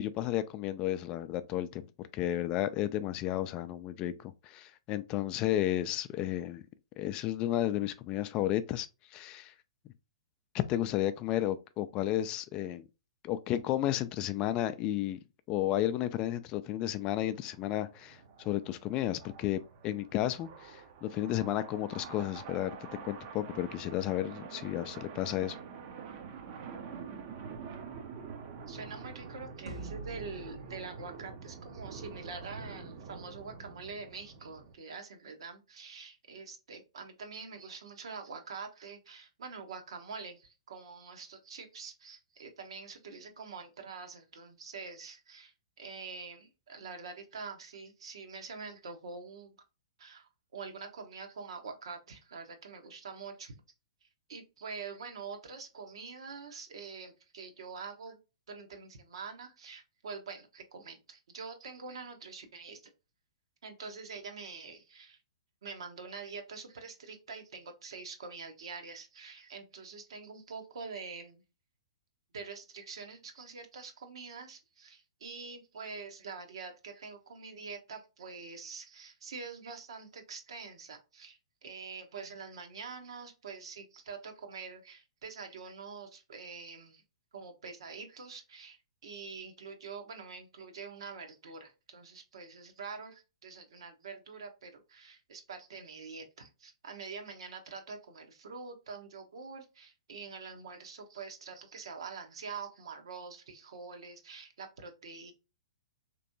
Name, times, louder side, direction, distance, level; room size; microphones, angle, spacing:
voice 1, 0.0-6.6 7.0-9.5 10.5-12.8 13.2-15.2 15.5-22.8 23.0-25.6, left 13 dB, 30° left, 0.3 m, -32 dB
sound 1, 17.2-34.7, right 5 dB, 40° right, 0.6 m, -47 dB
voice 2, 28.7-49.6 50.0-53.6 54.3-58.2 58.5-62.8 63.6-65.2 65.6-71.4 72.3-87.0 87.3-105.3, right 4 dB, 65° right, 1.0 m, -45 dB
sound 2, 29.7-32.1, right 3 dB, 90° right, 1.2 m, -46 dB
3.4 x 3.0 x 2.6 m
hypercardioid pair, 115°, 3 cm